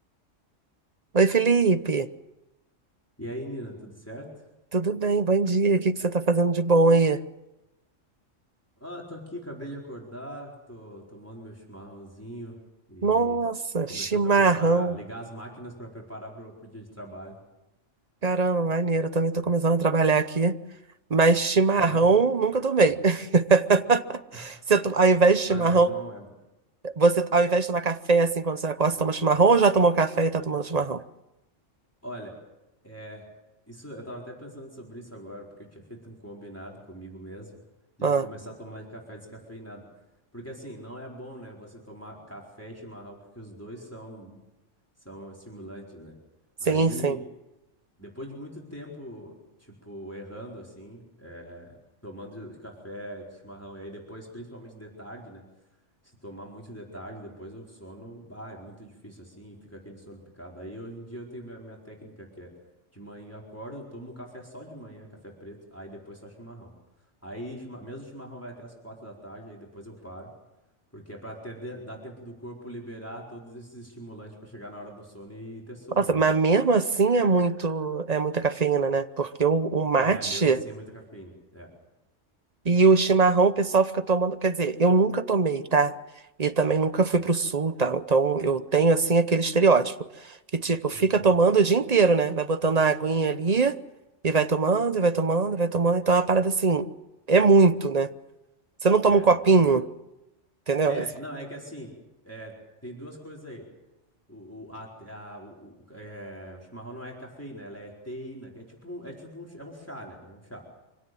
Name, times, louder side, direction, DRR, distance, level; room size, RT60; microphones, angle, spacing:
voice 1, 1.1-2.1 4.7-7.2 13.0-14.9 18.2-20.5 21.1-25.9 26.8-31.0 38.0-38.3 46.7-47.2 76.0-80.6 82.7-85.9 86.4-89.9 90.5-93.7 94.2-96.9 97.3-98.1 98.8-99.8 100.7-101.0, right 4 dB, 35° right, 12 dB, 0.8 m, -22 dB
voice 2, 3.2-4.3 8.8-12.6 12.9-13.4 13.9-17.4 21.7-22.0 24.3-24.5 25.5-26.3 32.0-32.4 32.8-33.3 33.7-37.5 38.0-39.8 40.3-44.4 45.0-46.2 46.6-47.2 48.0-51.7 52.0-55.4 56.0-62.5 62.9-66.7 67.2-70.3 70.9-76.3 80.0-80.8 81.1-81.7 90.9-91.4 99.0-99.3 100.9-101.9 102.2-102.5 102.8-103.7 104.3-110.6, equal, 10° left, -2 dB, 4.4 m, -41 dB
25.5 x 17.0 x 7.7 m, 0.98 s
omnidirectional pair, 1.3 m